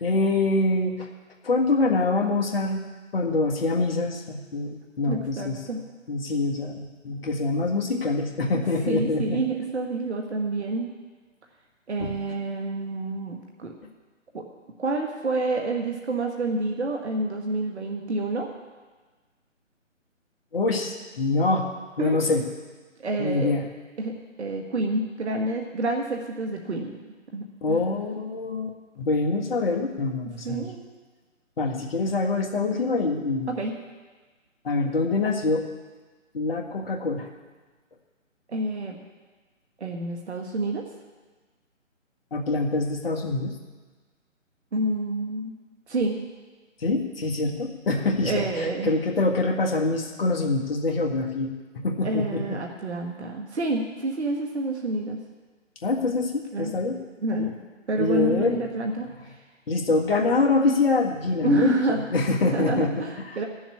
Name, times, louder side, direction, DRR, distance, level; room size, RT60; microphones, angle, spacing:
voice 1, 0.0-1.1 1.4-2.8 3.1-5.6 6.1-9.4 12.0-12.2 20.5-21.7 22.0-22.4 23.2-23.7 27.6-30.7 31.6-33.6 34.6-35.6 36.3-37.3 42.3-43.6 46.8-52.6 55.8-57.0 57.4-57.5 58.0-58.6 59.7-63.1, left 3 dB, 45° left, 1 dB, 1.7 m, -25 dB
voice 2, 5.1-5.8 8.9-10.9 11.9-13.7 14.3-14.4 14.8-18.5 22.0-22.2 23.0-23.5 24.0-27.0 27.3-27.8 30.4-30.9 33.5-33.7 38.5-39.0 39.8-40.8 44.7-45.6 45.9-46.2 48.2-48.9 52.0-55.2 56.5-56.7 57.2-57.5 57.9-59.4 61.4-62.1 62.5-63.4, right 2 dB, 55° right, 2 dB, 1.6 m, -28 dB
11.5 x 7.3 x 8.4 m, 1.3 s
figure-of-eight pair, 155°, 39 cm